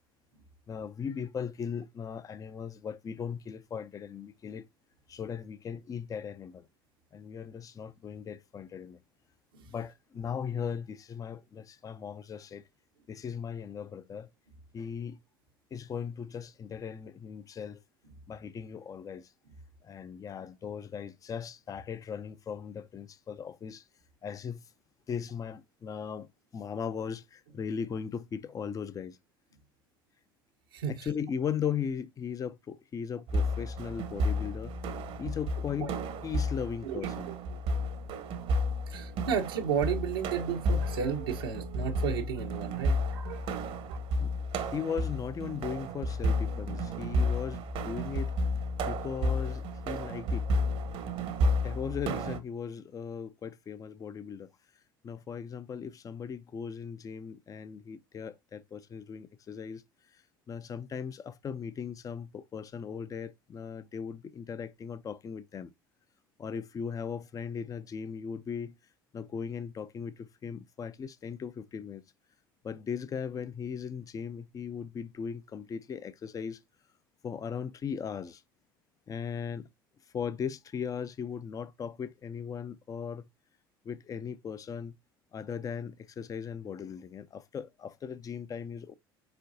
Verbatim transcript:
Now we people kill uh, animals, but we don't kill it for entertainment. We kill it so that we can eat that animal, and we are just not doing that for entertainment. But now here, this is my this my mom just said, this is my younger brother. He is going to just entertain himself by hitting you all guys. And yeah, those guys just started running from the principal's office as if this my uh, mama was really going to hit all those guys. Actually, even though he he's a pro, he's a professional bodybuilder, he's a quite peace loving person. No, actually, bodybuilding they do for self defense, not for hitting anyone, right? He was not even doing for self defense. He was doing it because he liked it. That was the reason he was a quite famous bodybuilder. Now, for example, if somebody goes in gym and he they are- that person is doing exercise, now sometimes after meeting some p- person over there, uh, they would be interacting or talking with them. Or if you have a friend in a gym, you would be now going and talking with him for at least ten to fifteen minutes. But this guy, when he is in gym, he would be doing completely exercise for around three hours, and for this three hours he would not talk with anyone or with any person other than exercise and bodybuilding. And after after the gym time is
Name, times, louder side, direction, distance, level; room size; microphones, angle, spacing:
voice 1, 0.7-4.6 5.1-6.7 7.1-9.0 9.7-12.6 13.1-14.3 14.7-15.2 15.7-17.8 18.3-19.3 19.8-23.8 24.2-24.6 25.1-29.2 30.9-34.7 35.2-36.0 36.2-37.3 44.2-44.3 44.6-48.3 48.8-50.4 51.1-51.2 51.6-54.5 55.0-59.8 60.5-65.7 66.4-68.7 69.1-72.0 72.6-76.6 77.2-78.4 79.1-79.7 80.1-83.3 83.8-85.0 85.3-88.9, left 7 dB, 30° left, 0.5 m, -38 dB
voice 2, 30.7-31.1 35.8-35.9 36.8-37.1 38.9-43.5 43.9-44.0, right 7 dB, 80° right, 1.0 m, -33 dB
sound 1, 33.3-52.4, left 1 dB, 60° right, 1.0 m, -32 dB
4.5 x 4.2 x 2.6 m
hypercardioid pair, 70°, 12 cm